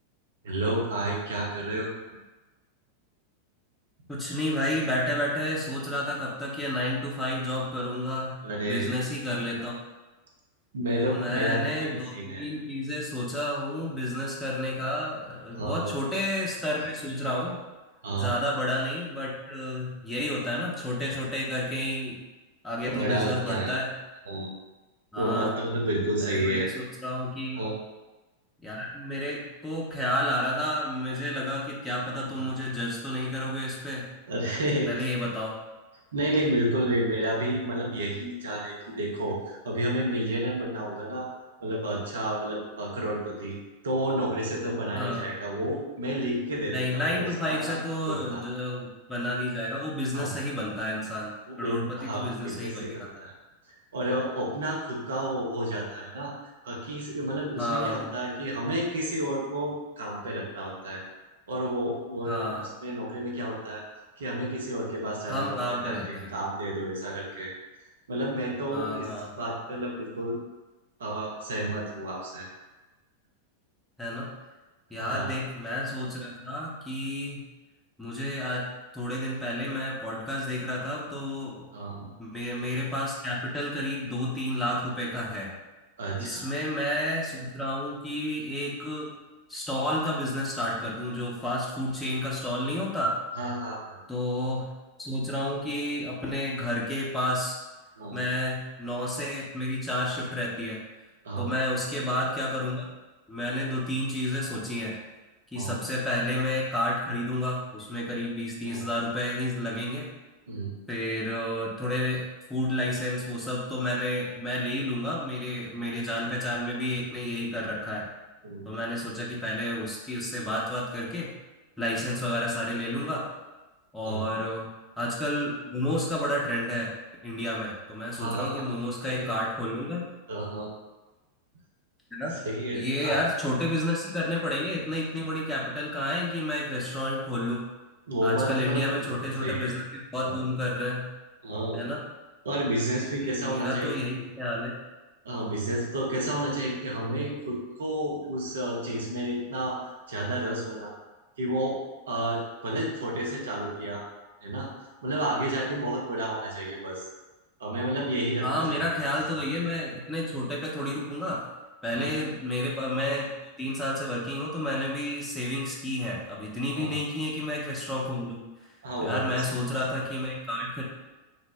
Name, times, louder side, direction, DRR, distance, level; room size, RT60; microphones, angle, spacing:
voice 1, 0.4-1.9 8.4-9.0 10.7-12.5 15.5-15.9 18.0-18.3 22.8-23.8 24.3-24.6 25.2-26.7 27.5-27.8 34.3-34.9 36.1-41.3 41.6-43.6 43.8-47.8 48.1-48.4 50.1-50.4 51.5-53.3 53.7-56.3 56.6-61.0 61.5-63.8 64.2-67.5 68.1-69.1 69.4-70.4 71.0-72.5 75.0-75.3 81.7-82.1 86.0-86.5 93.4-94.0 98.0-98.2 101.2-101.5 105.5-105.8 108.6-108.8 110.5-110.7 118.4-118.7 124.0-124.3 128.1-128.6 129.0-129.3 130.3-130.7 132.2-133.2 138.1-139.1 139.4-139.8 140.2-140.4 141.4-141.9 142.4-144.3 145.2-149.8 150.1-150.9 151.4-151.8 152.1-154.0 154.4-154.7 155.0-157.1 157.6-158.8 161.9-162.1 166.7-166.9 168.8-169.6, right 1 dB, 65° right, -2 dB, 0.6 m, -31 dB
voice 2, 4.1-9.7 11.0-17.6 18.1-22.2 22.6-23.9 25.1-25.5 26.2-27.6 28.6-34.0 34.9-35.6 44.9-45.3 46.7-53.1 57.6-58.1 62.3-62.7 65.3-66.3 68.7-69.5 74.0-74.3 74.9-77.4 78.0-78.7 78.9-81.7 82.2-85.5 86.2-89.1 89.5-93.1 94.1-94.7 95.0-97.6 98.1-100.8 101.4-102.9 103.3-104.9 105.5-110.1 110.9-112.2 112.5-118.1 118.7-121.3 121.8-123.2 123.9-124.7 125.0-126.9 127.2-130.0 132.1-132.4 132.7-137.6 138.2-141.1 141.7-142.0 143.4-144.8 158.4-161.4 161.8-163.3 163.6-168.4 169.0-170.8, left 1 dB, 10° left, -5 dB, 0.7 m, -31 dB
2.7 x 2.0 x 3.3 m, 1.1 s
figure-of-eight pair, 90°, 0 cm